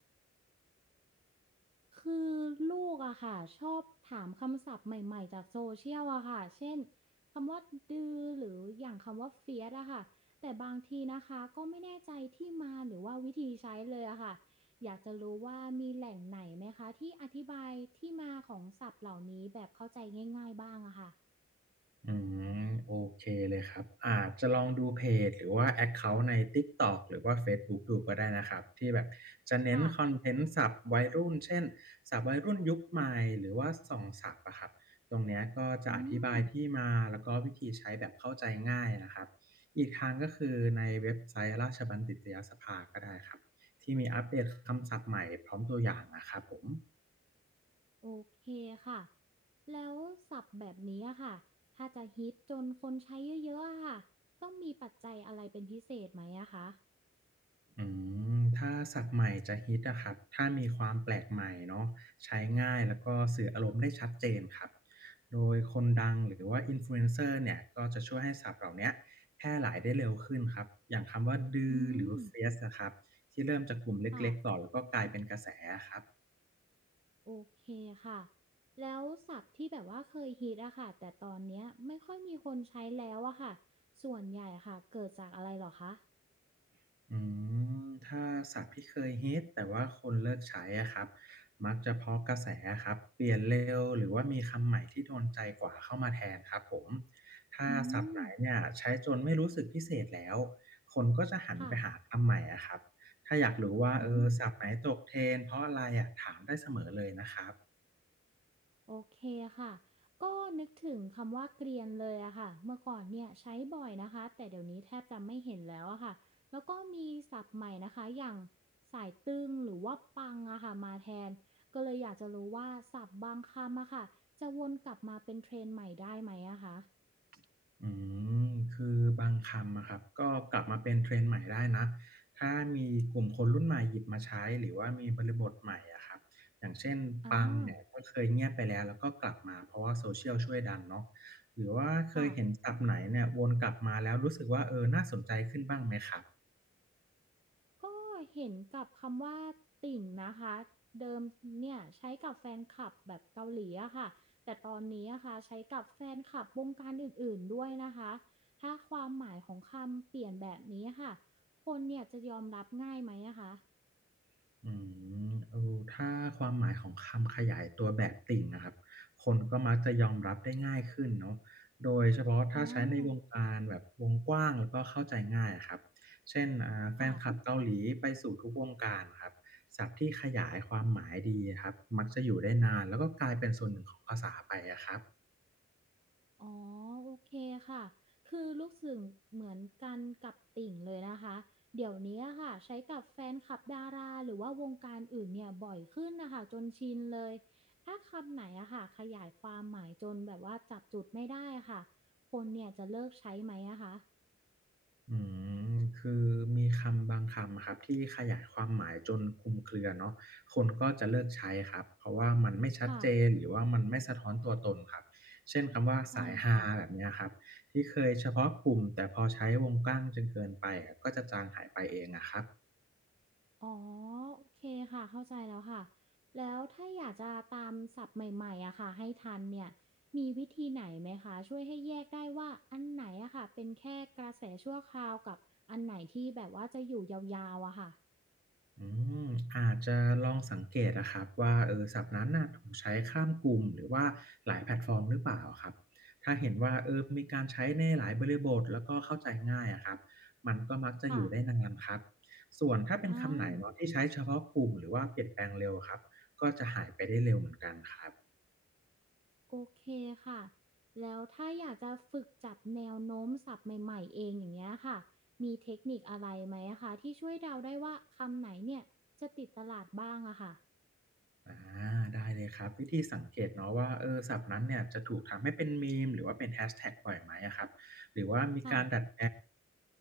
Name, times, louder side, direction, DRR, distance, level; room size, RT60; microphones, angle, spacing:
voice 1, 1.9-6.9 7.3-7.6 7.9-21.1 29.7-29.9 35.9-36.5 48.0-49.1 49.7-51.4 51.7-54.0 54.4-56.8 71.7-72.3 74.1-74.3 77.3-78.3 78.8-83.6 84.0-86.0 97.7-98.3 101.6-101.8 104.0-104.3 108.9-116.2 116.5-118.5 118.9-124.1 124.4-126.9 137.2-137.7 142.1-142.4 147.8-149.5 149.8-150.7 150.9-158.2 158.6-161.2 161.7-163.6 172.5-173.2 177.0-177.2 186.4-191.4 191.7-201.9 202.3-204.0 212.9-213.1 216.1-216.7 223.6-225.9 226.3-229.7 230.1-235.4 235.7-238.0 251.1-251.3 253.1-253.6 259.5-260.5 261.0-265.0 265.4-268.8 269.2-270.6 278.6-278.8, right 2 dB, 30° right, 9 dB, 0.7 m, -43 dB
voice 2, 22.0-34.7 35.1-39.3 39.7-43.4 43.9-46.8 57.8-72.9 73.4-76.0 87.1-107.5 127.8-146.2 164.6-185.0 205.1-222.5 238.8-245.7 246.0-252.0 252.3-258.1 271.5-279.3, right 2 dB, 50° right, 9 dB, 1.6 m, -34 dB
22.5 x 10.5 x 3.3 m, 0.34 s
head